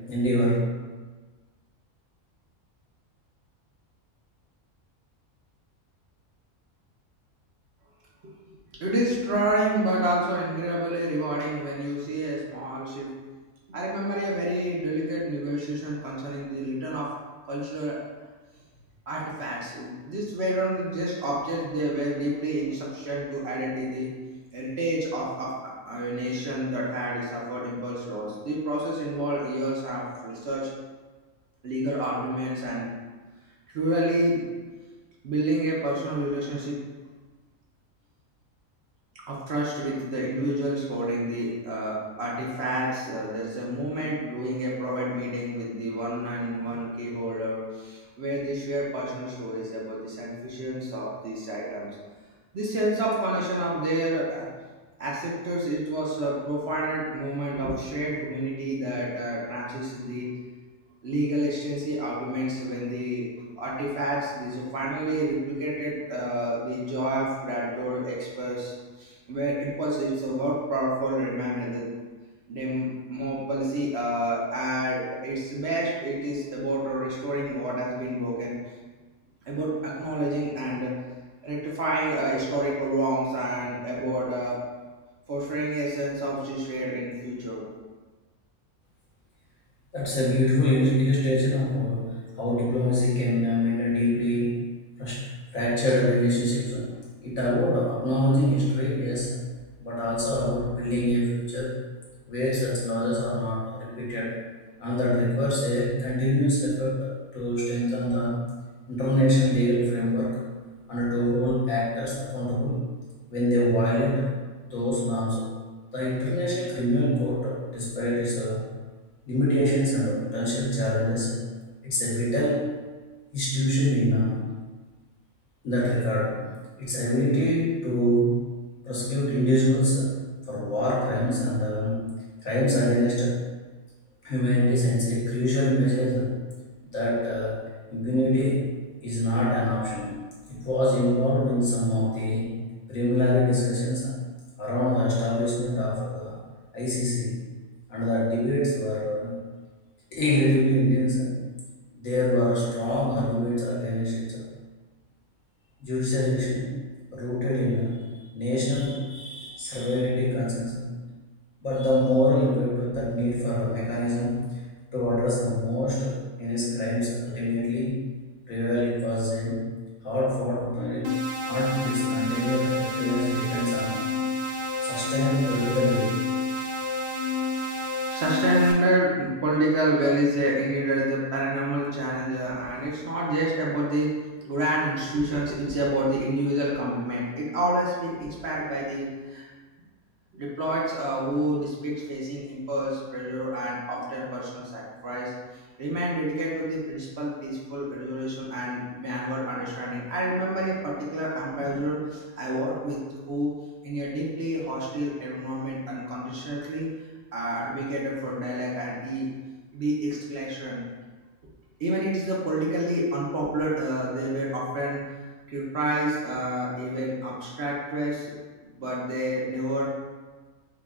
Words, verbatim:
endeavor. It is trying but also incredibly rewarding when you see a small shift. I remember a very delicate negotiation concerning the return of cultural artifacts. These weren't just objects, they were deeply insufficient to identity the heritage of, of a nation that had suffered impulse loss. The process involved years of research, legal arguments, and truly building a personal relationship of trust with the individuals holding the uh, artifacts. Uh, there's a moment doing a private meeting with the one and one key holder where they share personal stories about the significance of these items. This sense of connection of their uh, acceptors, it was a profound moment of shared humanity that uh, transcends the legal extensive arguments when the artifacts is finally replicated. Uh, the joy of gratitude expressed where impulse is a work powerful reminder that democracy uh, at its best it is about restoring what has been broken, about acknowledging and rectifying uh, historical wrongs, and about uh, fostering a sense of shared in future. That's a beautiful illus- illustration of uh, how diplomacy can uh, mend a deeply frust- fractured relationships. It about acknowledging history, yes, but also about building a future where such losses are not repeated, and that requires a continuous effort to strengthen the international legal framework and to hold actors accountable when they violate those norms. The International Criminal Court, despite its uh, limitations and potential challenges, it's a vital institution in uh, that regard. Its ability to prosecute individuals for war crimes and um, crimes against humanity sends a crucial message that uh, impunity is not an option. It was involved in some of the preliminary discussions around the establishment of the I C C, and the debates were uh, incredibly intense. There were strong arguments against its judicialization rooted in uh, national sovereignty concerns, but the moral impact of that need for a mechanism to address the most heinous crimes ultimately prevailed. It was a hard fought battle, and its continued effectiveness depends on uh, sustained political will. Sustained political will is a, indeed is a paranormal challenge, uh, and it's not just about the grand institutions, it's about the individual commitment. It always been inspired by the deployed uh, who, despite facing impulse, pressure, and often personal sacrifice, remain dedicated to the principle, peaceful resolution, and manual understanding. I remember a particular ambassador I worked with who, in a deeply hostile environment, and consistently uh, advocated for dialogue and e- de-escalation. Even it's the politically unpopular, uh, they were often criticized, uh, even abstract ways, but they never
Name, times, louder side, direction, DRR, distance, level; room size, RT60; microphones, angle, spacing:
voice 1, 0.1-0.6 89.9-94.6 95.0-96.9 97.2-99.4 99.8-101.8 102.3-104.4 104.8-108.4 108.9-110.4 110.9-112.9 113.3-114.4 114.7-115.5 115.9-118.7 119.3-121.4 121.8-122.7 123.3-124.5 125.6-128.5 128.8-132.1 132.4-133.5 134.2-136.4 136.8-138.8 139.0-140.2 140.5-142.6 142.9-144.2 144.6-146.4 146.7-147.4 147.9-149.4 150.1-151.4 151.9-154.4 155.8-156.7 157.1-158.1 158.3-160.9 161.6-164.5 164.9-168.1 168.5-169.7 170.0-171.1 171.5-174.1 174.8-176.2, left 1 dB, 70° left, -6 dB, 1.5 m, -25 dB
voice 2, 8.8-13.1 13.7-17.1 17.5-18.0 19.1-24.1 24.5-25.5 25.9-30.7 31.6-32.9 33.7-34.4 35.2-36.8 39.3-51.9 52.5-54.5 55.0-60.3 61.0-71.9 72.5-78.6 79.4-80.9 81.4-84.6 85.3-87.6 177.6-177.7 178.1-184.1 184.4-189.5 190.3-195.3 195.8-203.0 203.3-203.5 203.8-206.9 207.3-209.3 209.7-210.8 211.8-215.0 215.5-218.3 218.8-219.9, right 1 dB, 55° right, -4 dB, 0.9 m, -28 dB
sound 1, 171.0-178.7, left 3 dB, 75° right, 0.3 m, -29 dB
4.9 x 2.3 x 3.6 m, 1.3 s
omnidirectional pair, 1.5 m